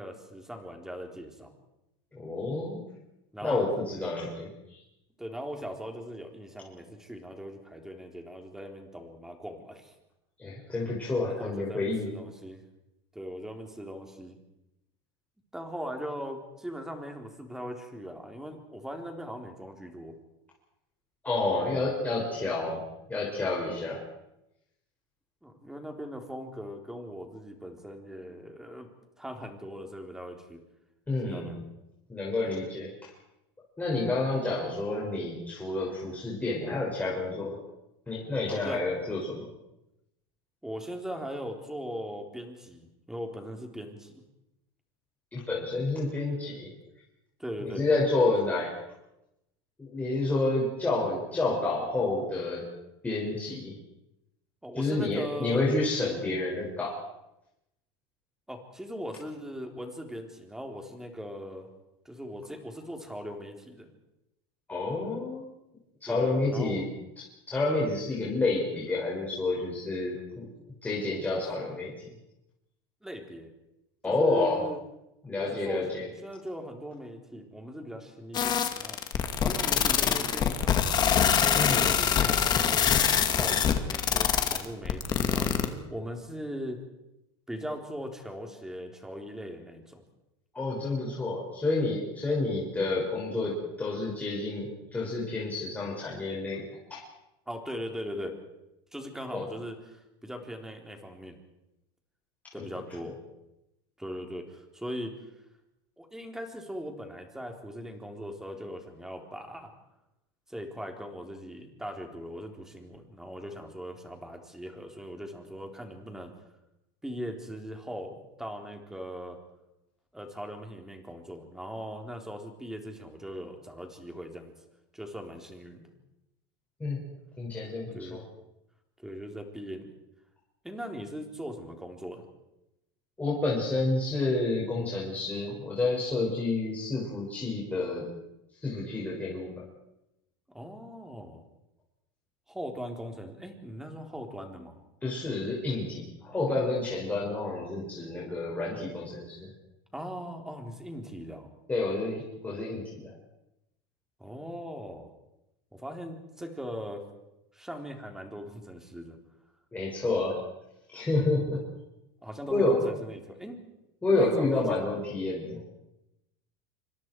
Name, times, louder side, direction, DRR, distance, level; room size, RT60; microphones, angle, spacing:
voice 1, 0.0-1.5 3.3-3.6 5.2-9.9 11.4-12.6 13.1-14.4 15.5-20.1 25.4-28.9 29.2-30.6 31.2-31.6 38.5-38.8 40.6-44.2 47.4-47.9 54.6-55.7 58.5-61.7 62.1-63.9 66.1-66.9 71.2-71.5 73.0-73.5 74.0-74.8 75.3-79.0 79.4-83.0 83.4-86.8 87.5-90.0 97.5-98.4 98.9-101.4 102.5-103.2 104.0-105.1 106.0-109.7 110.5-116.3 117.0-119.4 120.1-124.5 124.9-125.9 127.9-128.2 129.0-130.0 130.6-132.3 140.5-141.4 142.5-144.8 149.9-151.5 154.2-155.1 155.7-157.0 157.5-159.2 162.2-163.6 164.1-164.8, equal, 5° right, 3 dB, 3.9 m, -40 dB
voice 2, 2.2-2.8 3.4-4.8 10.4-12.1 21.2-22.8 23.1-24.0 31.1-31.6 32.1-32.9 33.8-37.6 38.1-39.5 45.3-46.7 47.6-48.7 49.8-52.6 53.0-53.7 54.7-57.0 64.7-65.5 66.0-66.9 67.5-70.5 70.8-71.9 74.0-74.6 75.2-76.1 81.5-82.0 90.5-96.6 96.9-97.0 99.3-99.4 102.5-102.7 126.8-127.0 127.4-128.2 133.2-138.1 138.6-139.6 145.0-149.5 151.7-153.1 159.7-160.4 160.9-161.6 162.5-162.8 164.0-165.6, left 2 dB, 10° left, -5 dB, 6.4 m, -29 dB
sound 1, 78.3-85.7, left 8 dB, 35° left, 2.2 m, -24 dB
27.5 x 24.5 x 4.8 m, 0.88 s
supercardioid pair, 125°, 13 cm